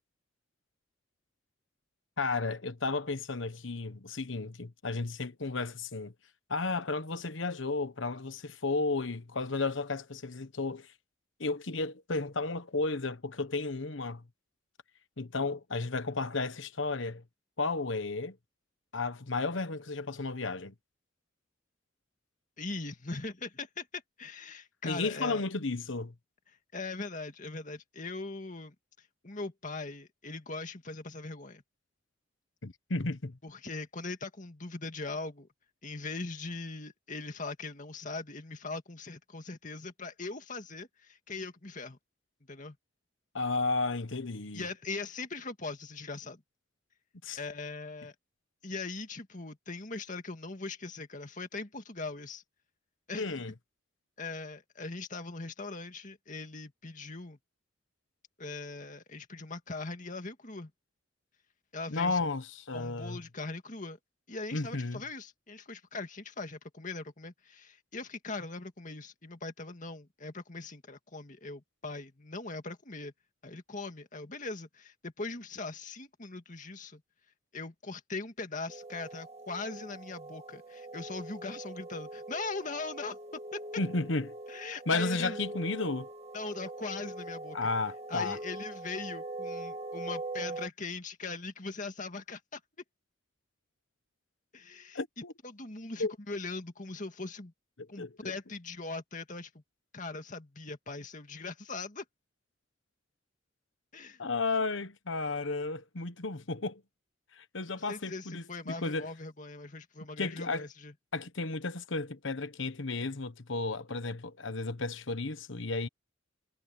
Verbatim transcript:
Cara, eu tava pensando aqui o seguinte, a gente sempre conversa assim, ah, pra onde você viajou, pra onde você foi, quais os melhores locais que você visitou. Eu queria perguntar uma coisa, porque eu tenho uma, então a gente vai compartilhar essa história. Qual é a maior vergonha que você já passou numa viagem? Ih. Cara, Ninguém fala é, muito disso. é verdade, é verdade. Eu. O meu pai, ele gosta de me fazer passar vergonha. Porque quando ele tá com dúvida de algo, em vez de ele falar que ele não sabe, ele me fala com, cer com certeza pra eu fazer, que é eu que me ferro. Entendeu? Ah, E é, entendi. e é sempre de propósito, esse desgraçado. É, E aí, tipo, tem uma história que eu não vou esquecer, cara. Foi até em Portugal isso. Hum, É, a gente tava no restaurante, ele pediu. É, a gente pediu uma carne e ela veio crua. Ela veio só só um bolo nossa. de carne crua. E aí a gente tava, tipo, só Uhum. veio isso. E a gente ficou, tipo, cara, o que a gente faz? É pra comer? Não é pra comer? E eu fiquei, cara, não é pra comer isso. E meu pai tava, não, é pra comer sim, cara, come. Eu, pai, não é pra comer. Aí ele come. Aí eu, beleza. Depois de, sei lá, cinco minutos disso, eu cortei um pedaço, cara, tava quase na minha boca. Eu só ouvi o garçom gritando, não, não, não. Mas Aí você já ele, tinha comido? não, tava quase na minha boca. Ah, Aí tá. ele veio com uma pedra quente, cara, ali que você assava a carne. E todo mundo ficou me olhando como se eu fosse um completo idiota. Eu tava tipo, cara, eu sabia, pai, seu desgraçado. Ai, cara, muito bom. Eu já Não sei passei dizer por se esse foi tipo de maior, coisa. maior vergonha, mas foi, tipo, foi uma Que grande aqui, vergonha a- esse dia. aqui tem muitas essas coisas de pedra quente mesmo. Tipo, por exemplo, às vezes eu peço chouriço e aí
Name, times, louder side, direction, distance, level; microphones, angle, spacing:
voice 1, 2.2-6.1 6.5-10.9 11.4-14.2 15.2-17.2 17.6-18.4 18.9-20.7 24.8-26.1 32.6-33.4 43.3-44.7 47.2-47.4 53.2-53.5 61.9-63.2 64.5-65.0 83.8-84.3 84.9-86.1 87.5-88.4 94.9-95.3 96.0-96.1 98.0-98.3 104.2-106.8 107.4-109.1 110.2-110.7 111.1-115.9, left 3 dB, 70° left, 1.2 m, -33 dB
voice 2, 22.6-25.4 26.7-31.6 33.4-35.5 35.8-42.0 42.5-42.8 44.5-46.4 47.3-48.1 48.6-52.4 53.1-53.3 54.2-57.4 58.4-60.7 61.7-62.3 62.7-64.0 64.3-73.1 73.4-77.0 77.5-83.6 84.5-85.4 86.3-87.7 88.1-92.6 94.5-95.0 95.4-97.5 97.9-99.6 99.9-102.0 103.9-104.2 107.7-110.9, left 3 dB, 40° left, 2.1 m, -40 dB
sound 1, 78.7-90.7, right 2 dB, 30° right, 1.9 m, -42 dB
head